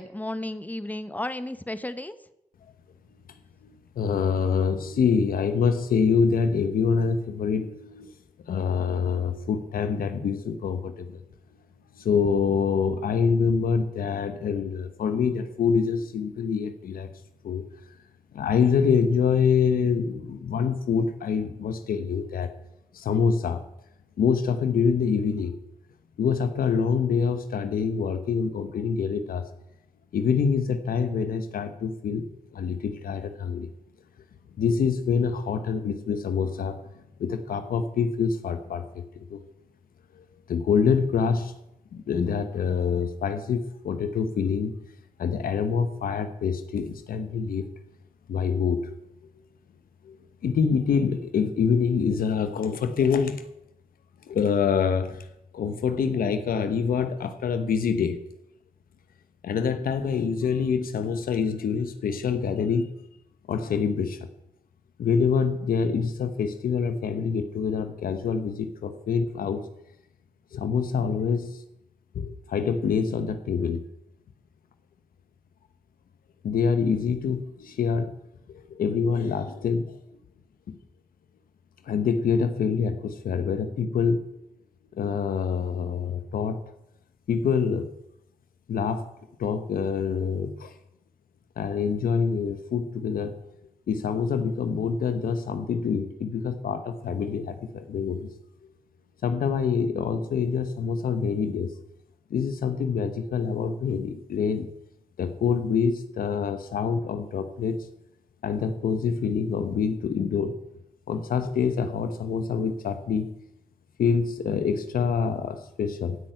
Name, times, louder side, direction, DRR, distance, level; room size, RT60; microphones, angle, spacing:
voice 1, 0.0-2.2, left 1 dB, 10° left, 13 dB, 1.0 m, -33 dB
voice 2, 4.0-8.1 8.5-11.2 12.0-17.1 17.4-17.6 18.3-22.5 22.9-23.6 24.2-25.5 26.2-29.4 30.1-33.7 34.6-36.8 37.2-39.4 40.2-41.5 41.9-44.8 45.2-47.7 48.3-49.0 50.0-50.2 50.4-53.4 54.3-55.2 55.5-58.2 59.4-62.9 63.5-64.2 65.0-69.6 70.5-71.6 72.1-73.8 76.4-78.1 78.5-79.9 80.7-80.8 81.9-84.2 84.9-86.6 87.3-87.9 88.7-89.1 89.4-90.7 91.6-93.3 93.9-98.3 99.2-101.7 102.3-104.7 105.2-107.8 108.4-110.6 111.1-113.3 114.0-116.2, left 6 dB, 90° left, 10 dB, 1.1 m, -26 dB
16.0 x 5.9 x 9.2 m, 0.85 s
cardioid pair, 55°, 14 cm